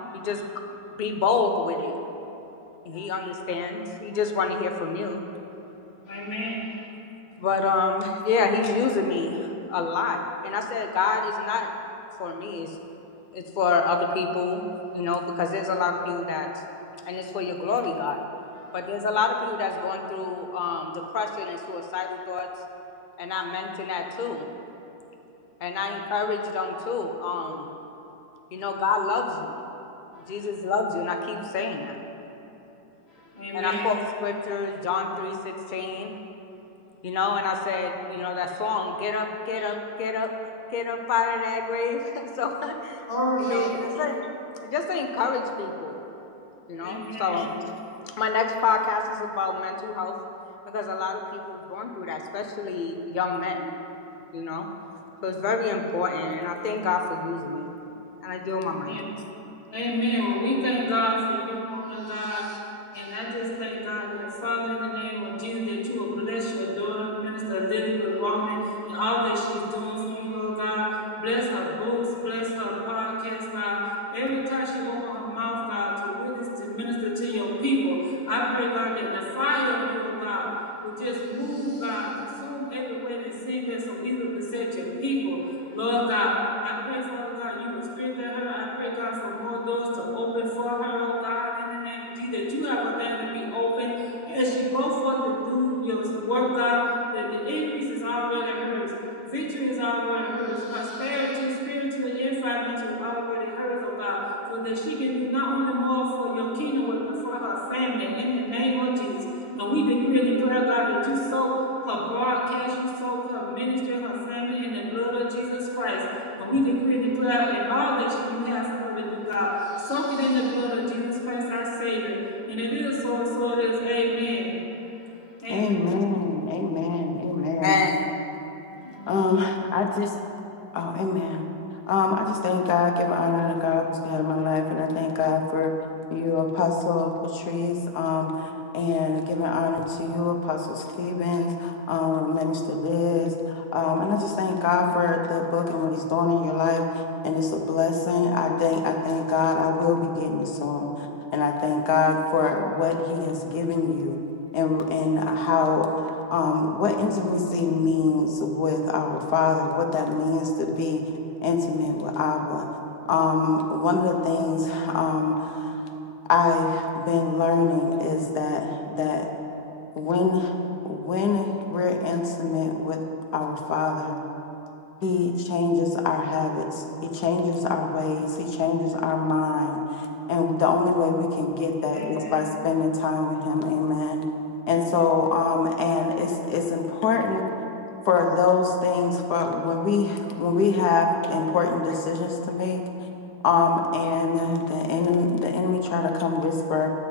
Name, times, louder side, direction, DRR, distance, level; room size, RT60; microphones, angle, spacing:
voice 1, 1.0-2.0 2.8-5.2 7.4-11.7 12.2-12.8 13.3-14.6 14.9-16.5 17.0-18.2 18.7-22.5 23.2-24.5 25.6-27.7 28.5-29.6 30.3-32.0 33.5-36.2 37.0-40.3 40.7-43.0 43.4-44.3 44.6-46.0 46.7-47.5 47.9-50.2 50.7-53.7 54.3-54.7 55.2-57.7 58.2-59.1 127.6-128.1, left 5 dB, 55° left, 4 dB, 0.5 m, -27 dB
voice 2, 6.1-6.9 18.6-18.8 23.3-23.4 25.7-25.8 30.1-30.4 33.1-33.8 43.1-43.8 46.8-47.5 58.8-59.0 59.7-62.6 62.9-73.8 74.1-80.5 80.8-86.4 86.6-96.8 97.1-98.9 99.3-104.2 104.5-124.7 125.4-125.7 128.8-129.3 181.9-182.3, left 1 dB, 40° left, -3 dB, 2.0 m, -27 dB
voice 3, 125.5-127.8 129.1-130.1 130.7-131.4 131.9-135.7 136.1-138.5 138.7-146.9 147.2-151.1 151.3-154.2 154.5-161.0 161.4-162.7 163.1-165.5 166.3-169.3 170.0-170.5 170.8-173.0 173.3-174.2 175.0-184.2 184.7-187.4 188.0-192.8 193.4-196.9, left 4 dB, 90° left, 5 dB, 1.3 m, -24 dB
11.5 x 8.4 x 4.3 m, 3.0 s
omnidirectional pair, 1.7 m